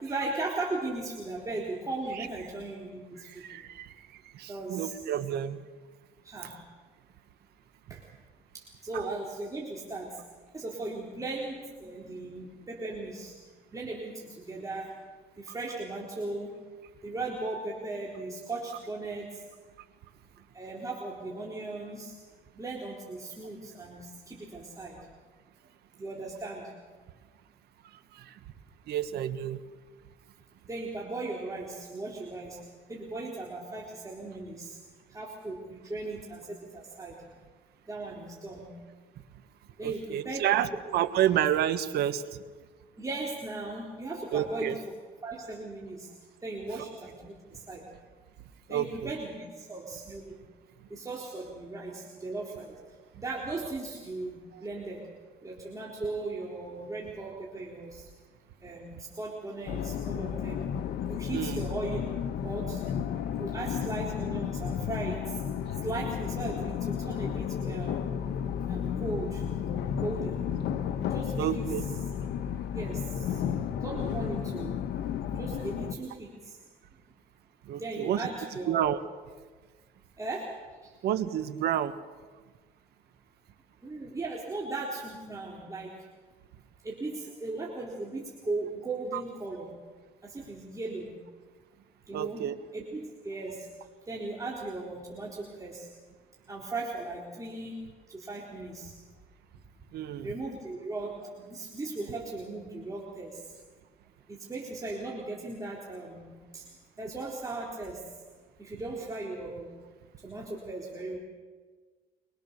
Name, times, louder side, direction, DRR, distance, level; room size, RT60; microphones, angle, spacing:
voice 1, 0.0-3.5 4.5-4.9 6.2-6.6 7.9-8.0 8.5-10.1 10.5-13.3 13.7-14.9 15.4-16.5 17.0-19.3 20.5-22.1 22.5-25.0 26.0-26.7 30.7-32.6 32.9-34.8 35.1-37.1 37.9-38.7 39.8-40.4 43.0-44.8 45.2-46.1 46.4-47.9 48.7-50.4 50.9-52.8 53.2-55.0 55.4-58.0 58.6-60.7 61.1-62.1 62.4-62.8 63.4-65.2 65.8-68.1 68.7-69.4 70.0-70.4 71.1-71.7 72.7-73.4 73.8-74.7 75.4-76.6 77.7-78.8 80.2-80.5 83.8-85.9 86.8-89.7 90.2-91.1 92.1-92.4 92.7-93.7 94.1-95.9 96.5-97.8 98.1-98.9 100.2-103.4 104.3-106.6 107.0-108.0 108.6-109.7 110.2-111.2, right 2 dB, 20° right, -3 dB, 3.9 m, -37 dB
voice 2, 3.4-3.9 4.3-5.6 8.9-9.0 28.3-28.4 28.9-29.6 39.8-42.2 44.3-44.7 48.7-49.1 61.3-61.7 71.4-71.8 77.7-78.2 78.7-79.0 81.0-81.9 89.1-89.2 92.1-92.6 99.9-100.3, right 11 dB, 75° right, 12 dB, 1.5 m, -29 dB
sound 1, 59.7-75.9, left 8 dB, 75° left, 1.2 m, -33 dB
24.5 x 22.5 x 6.8 m, 1.4 s
cardioid pair, 110°, 17 cm